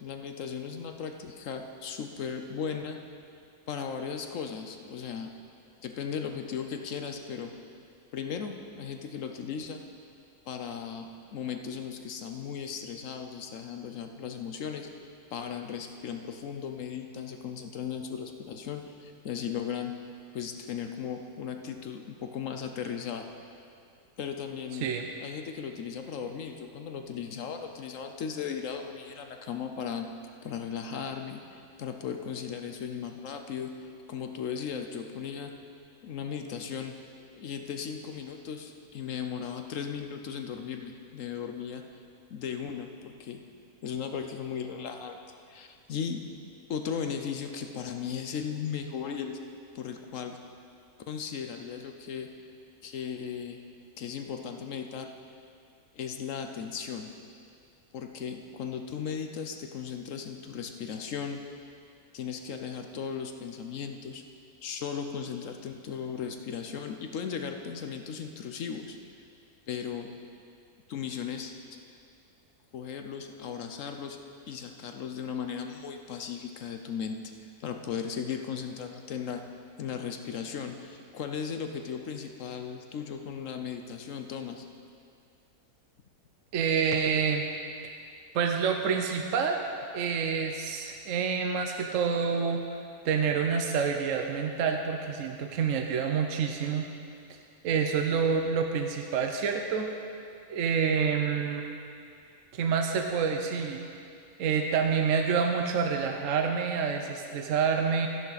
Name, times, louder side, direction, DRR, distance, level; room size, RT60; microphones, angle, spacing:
voice 1, 0.0-3.0 3.7-5.3 5.8-7.5 8.1-9.8 10.5-14.9 15.3-20.0 20.3-23.3 24.2-30.1 30.4-33.7 34.1-35.5 36.0-36.9 37.3-41.8 42.3-43.4 43.8-45.2 45.5-46.3 46.7-49.4 49.7-50.5 51.1-52.3 52.8-53.6 54.0-55.1 55.9-57.1 57.9-61.4 62.1-64.2 64.6-69.0 69.7-70.1 70.9-71.5 72.7-74.2 74.5-77.2 77.6-79.4 79.8-84.7, left 7 dB, 65° left, 5 dB, 1.0 m, -36 dB
voice 2, 86.5-87.4 88.3-89.6 89.9-92.6 93.0-96.9 97.6-99.9 100.5-101.7 102.6-103.8 104.4-108.1, right 6 dB, 65° right, 4 dB, 1.0 m, -27 dB
13.0 x 11.0 x 4.0 m, 2.4 s
omnidirectional pair, 1.6 m